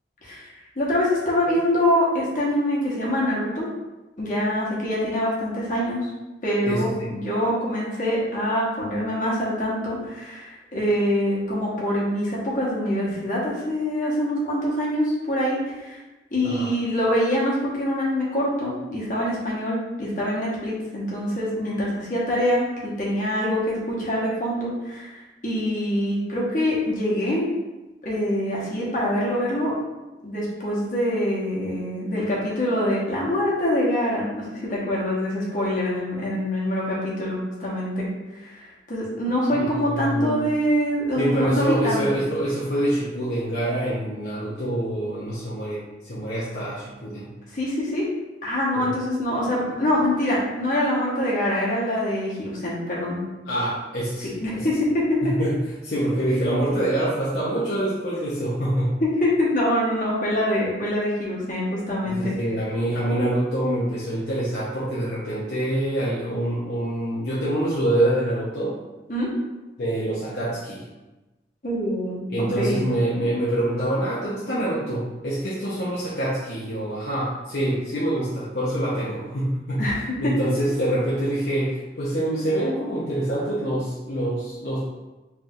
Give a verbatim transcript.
La otra vez estaba viendo este anime que se llama Naruto. Ya sé que ya tiene bastantes años, Sí, sí, pero sí. yo comencé a ponerme más al tanto eh, como por en mis épocas de universidad hace, hace unos cuantos años por ahí. Ajá. Y lo veía más porque era un anime corto y estaba en español y estaba en Netflix. Entonces, mientras hacía tarea, que tenía algo que escuchar de fondo. Y creo que llegué eh, así para verlo, verlo, después de, del capítulo de La muerte de Gaara. No sé si te acuerdas de ese spoiler en el, en el mero capítulo, justamente. Entonces, no soy como tanto Mm, de, o sea, sí, me pero gusta eso, eso, evitarlos. eso, eso fue de Shippuden. Gara en Naruto no se muere, se muere hasta Shippuden. Sí, sí, sí. Ah, no, Sí. entonces no, o sea, no, mentira, no era la muerte de Gaara, era la de Hiruzen, perdón. Ah, eso Sí. sí, eso sí. Sí, porque dije, la muerte de Gara fue hasta mucho después de eso. No, no, no, fue la de, fue la de Hiruzen, Sí, sí, justamente. sí. A mí, a mí Naruto me empezó a interesar porque de repente al- un, un, yo tengo una sudadera de Naruto ¿Mm? de los Akatsuki. Uh, Y ok. entonces me, me, me preguntaban, ah, ¿te gusta Naruto? Es que estos son los Akatsuki. Y yo, ajá, sí, sí me gusta, por eso la tengo. Entonces de repente dije, pues se, se ven como interesantes los, los, los.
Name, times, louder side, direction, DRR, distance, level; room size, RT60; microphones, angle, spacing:
voice 1, 0.8-3.7 4.2-6.1 6.4-16.0 16.3-27.5 28.0-29.7 30.2-38.1 38.4-42.0 47.5-48.0 48.4-53.2 54.4-55.0 59.0-62.3 69.1-69.3 71.6-72.8 79.8-80.3, left 1 dB, 50° left, -6 dB, 1.2 m, -24 dB
voice 2, 6.7-7.1 16.4-16.7 39.5-40.4 41.2-47.3 48.7-48.9 53.5-54.7 55.2-55.5 55.8-58.9 62.0-68.7 69.8-70.8 72.3-79.8 80.2-84.8, right 1 dB, 65° left, -9 dB, 0.8 m, -25 dB
4.4 x 3.5 x 2.5 m, 1.1 s
head